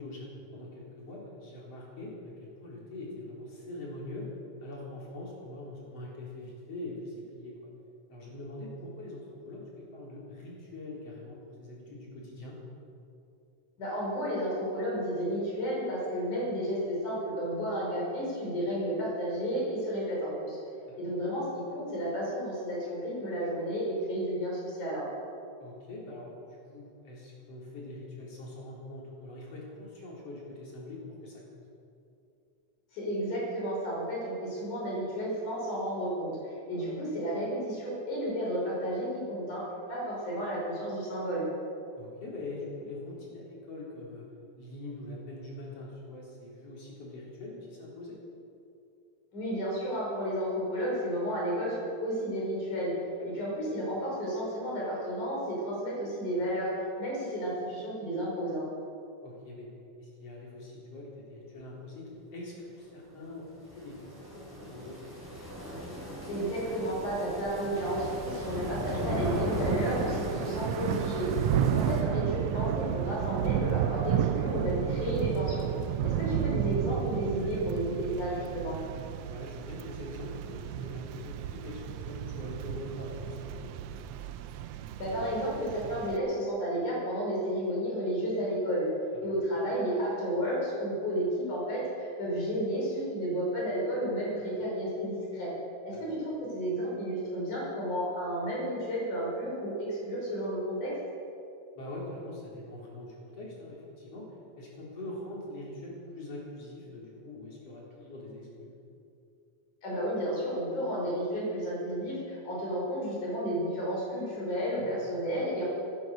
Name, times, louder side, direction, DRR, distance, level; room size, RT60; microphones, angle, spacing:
voice 1, 0.0-4.3 4.6-7.7 8.1-12.6 20.9-21.0 25.6-31.4 36.7-37.0 41.9-44.3 44.6-48.2 53.4-53.5 59.2-59.7 60.0-65.0 71.1-71.6 75.9-76.1 79.2-83.7 89.1-89.4 95.9-96.1 101.7-104.3 104.6-108.7 114.8-115.0, left 2 dB, 50° left, -4 dB, 4.9 m, -43 dB
voice 2, 13.8-20.6 21.0-25.1 32.9-39.6 39.9-41.5 49.3-52.9 53.2-56.7 57.0-58.7 66.3-71.3 71.6-75.7 76.0-78.8 85.0-88.9 89.2-95.5 95.8-101.0 109.8-115.6, equal, 80° left, -4 dB, 6.7 m, -32 dB
sound 1, 63.1-72.0, left 1 dB, 5° right, 3.1 m, -37 dB
Thunder / Rain, 67.8-86.2, right 10 dB, 80° right, 1.4 m, -32 dB
15.5 x 13.5 x 6.6 m, 2.7 s
omnidirectional pair, 3.5 m